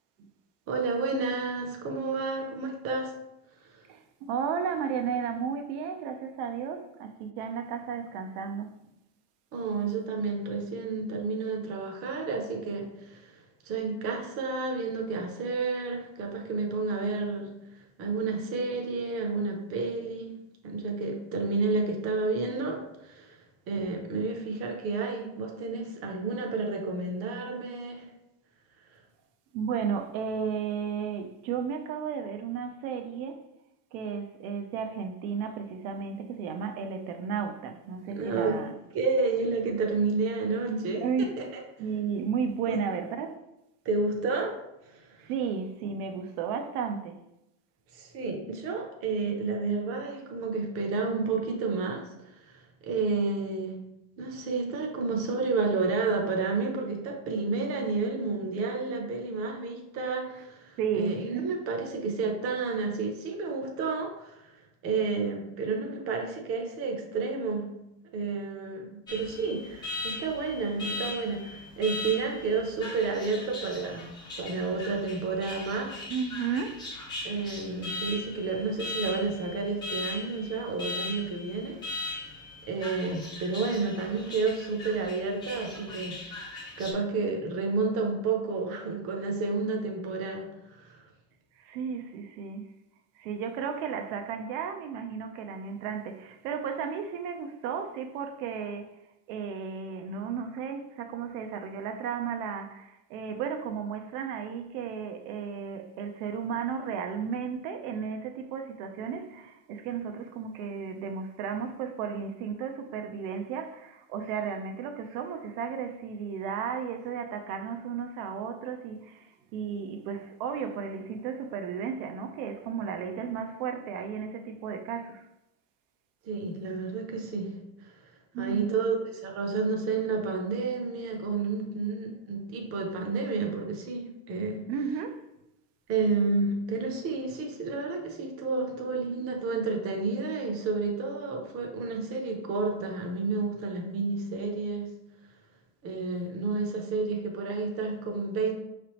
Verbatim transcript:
Hola, buenas, ¿cómo va? ¿Cómo estás? Hola Marianela, muy bien, gracias a Dios. Aquí ya en la casa descansando. Oh, yo también recién termino de trabajar, así que yo en casa viendo qué hacer, capaz que me ponga a ver alguna serie, alguna peli, ya que terminé la que estaba viendo, eh, me voy a fijar qué hay. ¿Vos tenés alguna para recomendarme? Bueno, eh, yo me acabo de ver una serie que es, es de Argentina precisamente que se llama El Eternauta. No sé si la... Ok, es la que terminé anoche. Uy, y muy buena, ¿verdad? ¿Te gustó? Sí, sí, me gustó bastante. Sí, yo eh, la verdad es como que esperaba un poquito más. Eh, no sé, está como sobrevalorada para mí porque está primera a nivel mundial, la peli más vista, Sí, eh, y no me parece que sea tan así. Sí me gustó, eh, pero no me parece que a ese extremo. Eh, pero sí, está buena, está buena. El final quedó súper abierto para, para otra temporada más. ujú. Eh, que dice que la- no sé si la van a sacar este año ya o el año que viene. Eh, pero bueno, también quedó súper abierta, así que capaz que remonta un poco con la segunda temporada. Sí, sí, sí. Sí, yo creo que la sacan ya, me imagino que el año entrante. Pero pues a mí sí me gustó, sí, porque eh, no, no sé, o sea, cómo se desarrolló la trama, la, eh, bueno, como muestran ahí que eh, el ser humano realmente en ese tipo de situaciones es que nosotros como que demostramos pues por el instinto de supervivencia, o sea, realmente lo que somos, esa agresividad y eso de atacarnos unos a otros y y, y, pues obvio por el instinto de supervivencia, ¿no? Que es como la ley del más fuerte ahí en ese tipo de casos. Sí, la verdad que sí. Ahí Mm. todo desarrollándose en una pandemia, con un, un- un tipo de pandemia, porque sí. eh, Ujú. Em, pero sí, sí, sí, la verdad que sí, estuvo, estuvo linda, estuvo entretenida y sobre todo fue una serie corta. A mí me gustan las miniseries, eh, no esas series que por ahí estás con veinte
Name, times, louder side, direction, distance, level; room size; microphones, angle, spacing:
voice 1, 0.7-3.1 3.7-3.8 9.5-17.5 18.0-20.3 20.6-28.1 38.1-38.5 38.9-41.6 42.7-42.8 43.8-44.6 44.8-45.3 47.9-53.8 54.2-64.5 64.8-67.7 68.1-74.1 74.4-76.1 77.2-81.8 82.1-82.4 82.6-86.2 86.8-91.0 126.2-128.0 128.4-134.7 135.9-144.9 145.8-148.5, right 4 dB, 35° right, 0.6 m, -30 dB
voice 2, 3.9-8.7 29.5-33.4 33.9-38.7 40.9-41.2 41.8-43.4 45.2-47.2 60.8-61.5 76.1-76.8 91.6-92.6 93.2-98.9 99.3-125.3 128.3-128.7 134.7-135.2, right 6 dB, 90° right, 0.6 m, -34 dB
Alarm, 69.1-86.9, left 2 dB, 10° left, 0.4 m, -39 dB
4.9 x 3.3 x 2.9 m
cardioid pair, 175°, 43 cm